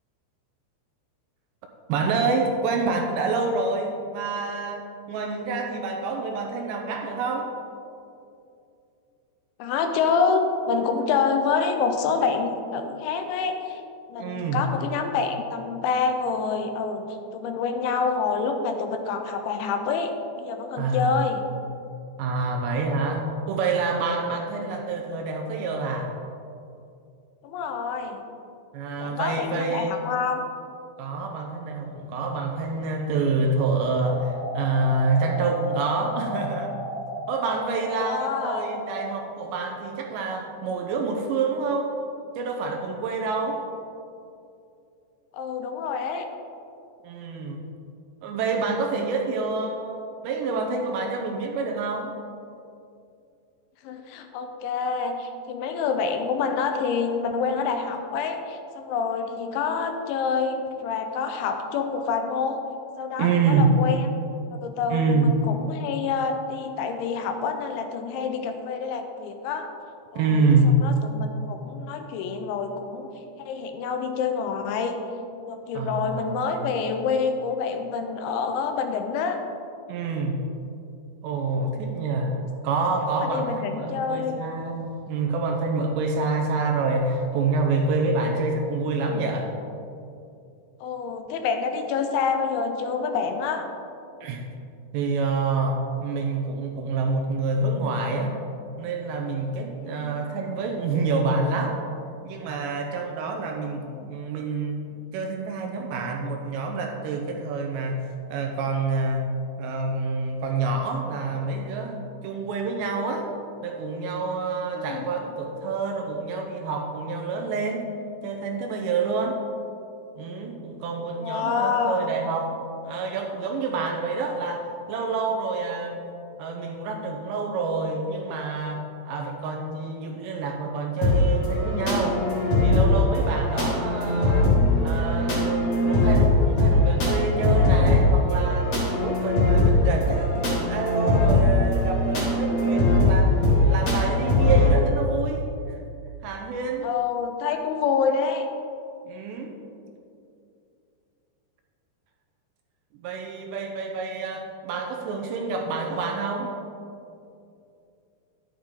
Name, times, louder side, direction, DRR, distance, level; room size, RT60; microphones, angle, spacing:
voice 1, 1.9-7.5 14.2-14.7 20.8-21.3 22.2-26.1 28.7-29.9 31.0-36.7 37.3-41.9 42.4-43.6 47.0-47.6 48.2-52.1 63.2-63.8 64.9-65.4 70.2-70.8 75.7-76.6 79.9-80.5 81.2-82.3 82.6-89.5 94.2-94.4 94.9-98.3 98.8-101.8 102.2-109.3 109.6-113.3 113.6-117.8 118.2-119.4 120.2-122.6 122.8-126.0 126.4-132.2 132.6-134.5 134.8-143.3 143.6-145.8 146.2-146.9 149.1-149.5 152.9-156.5, right 3 dB, 80° right, 2 dB, 2.7 m, -27 dB
voice 2, 9.6-13.8 14.1-17.1 17.3-21.4 27.4-28.2 29.0-30.5 37.9-38.6 45.3-46.3 53.8-62.6 63.0-64.1 64.5-69.7 70.1-70.5 70.8-73.1 73.4-75.0 75.5-79.4 81.5-81.8 83.2-84.4 90.8-93.7 99.8-100.1 103.9-104.1 114.7-115.1 121.2-122.1 146.8-148.5, left 5 dB, 85° left, 6 dB, 2.9 m, -27 dB
sound 1, 34.0-39.0, left 2 dB, 65° left, 2.5 m, -34 dB
sound 2, 131.0-144.7, left 2 dB, 40° left, 2.9 m, -21 dB
11.0 x 8.8 x 3.7 m, 2.6 s
omnidirectional pair, 5.4 m